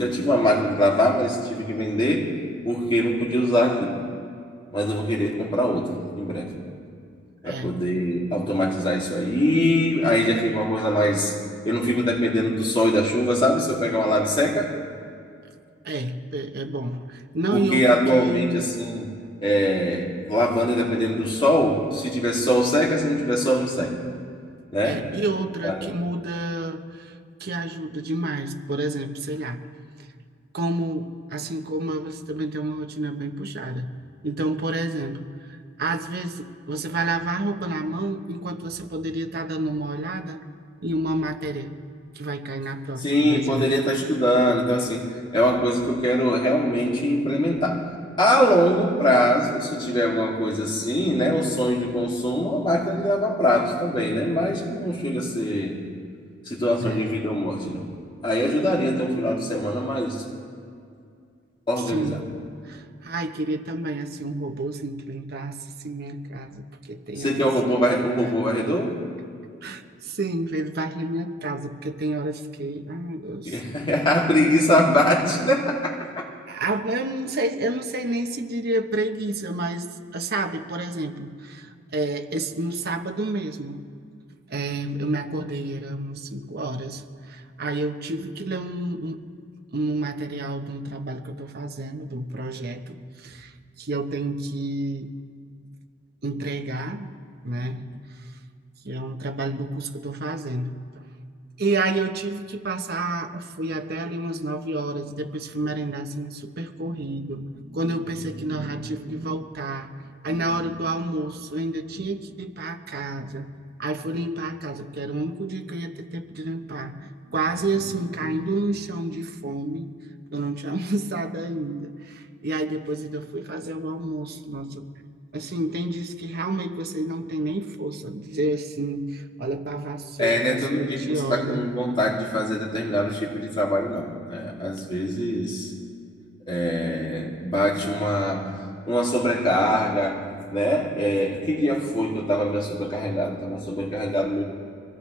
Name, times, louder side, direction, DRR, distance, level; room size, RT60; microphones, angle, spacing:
voice 1, 0.0-2.3 2.7-4.0 4.7-6.5 7.4-11.3 11.6-14.7 17.5-19.0 19.4-24.0 24.7-25.0 25.6-25.9 43.0-45.1 45.3-47.8 48.2-55.8 56.5-57.9 58.2-60.2 61.7-62.2 67.1-69.0 73.4-76.3 130.2-135.7 136.5-138.5 138.9-140.2 140.5-144.4, equal, 25° left, -3 dB, 2.5 m, -23 dB
voice 2, 15.8-18.7 24.8-27.1 27.4-29.6 30.5-33.9 34.2-40.4 40.8-41.7 42.1-43.7 56.8-57.1 61.8-62.3 62.6-65.6 65.8-67.5 67.7-67.9 69.6-73.6 76.5-79.9 80.1-83.8 84.5-89.2 89.7-95.1 96.2-97.1 97.4-97.8 98.8-101.0 101.6-109.9 110.2-113.5 113.8-119.9 120.3-124.9 125.3-131.7, right 2 dB, 55° right, 6 dB, 0.9 m, -29 dB
23.5 x 17.5 x 3.2 m, 2.2 s
head